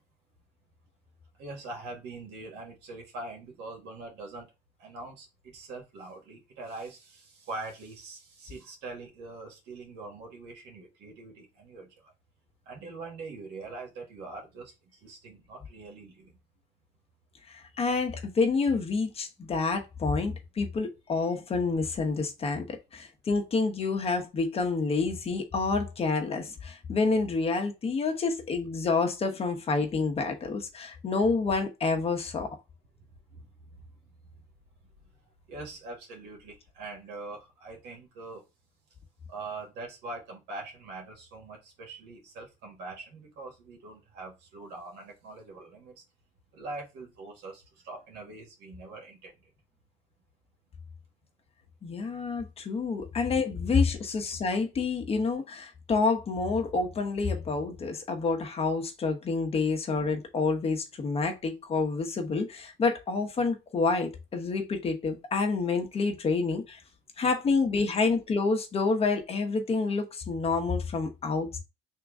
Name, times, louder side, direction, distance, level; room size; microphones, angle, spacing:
voice 1, 1.4-4.5 4.8-11.9 12.7-14.7 15.0-16.4 20.3-20.4 33.3-33.8 35.5-38.4 39.3-46.0 46.5-49.3, right 3 dB, 85° right, 1.8 m, -43 dB
voice 2, 17.5-32.5 51.8-66.8 67.2-71.6, left 4 dB, 35° left, 1.0 m, -28 dB
3.6 x 2.9 x 3.6 m
cardioid pair, 110°, 17 cm